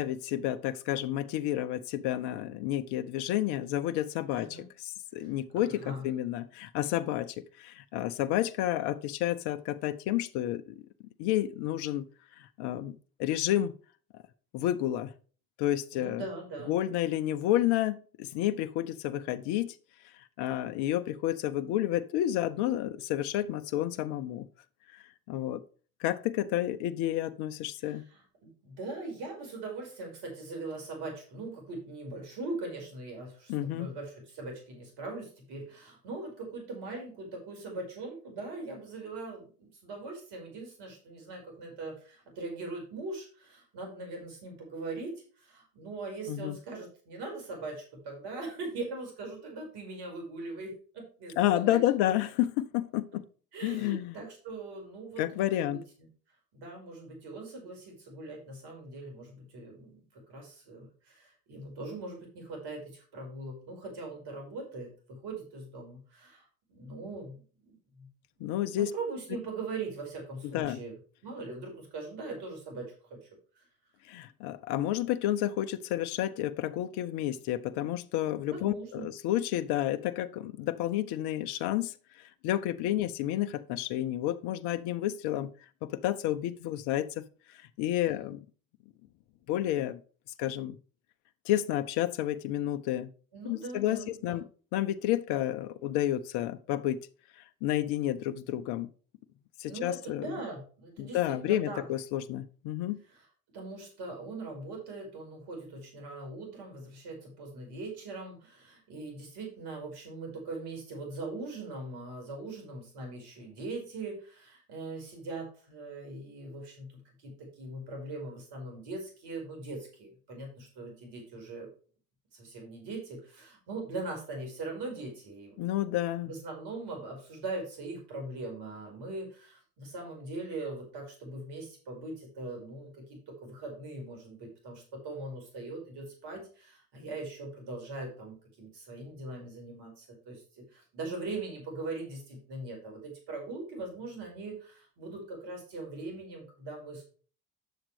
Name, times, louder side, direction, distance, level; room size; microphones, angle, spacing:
voice 1, 0.0-10.7 11.2-12.1 12.4-13.7 14.1-14.2 14.5-15.1 15.6-16.2 16.7-19.8 20.4-24.5 24.9-25.6 26.0-28.0 33.5-33.9 46.3-46.6 51.4-53.2 53.6-54.2 55.2-55.8 68.4-68.9 70.4-70.8 74.1-85.5 85.8-87.2 87.5-88.4 89.5-90.0 90.4-90.8 91.4-93.1 93.4-94.4 94.7-97.1 97.4-98.9 99.6-100.3 101.0-103.0 125.6-126.3, left 13 dB, 70° left, 0.9 m, -30 dB
voice 2, 4.3-4.7 5.2-6.1 15.9-16.8 27.8-51.8 53.5-55.7 56.5-68.1 68.8-70.9 71.2-73.3 73.6-73.7 78.5-79.1 93.3-94.4 99.7-101.8 103.5-121.7 122.3-125.6 126.2-147.0, right 2 dB, 65° right, 5.2 m, -41 dB
10.0 x 7.4 x 3.3 m
hypercardioid pair, 70°, 42 cm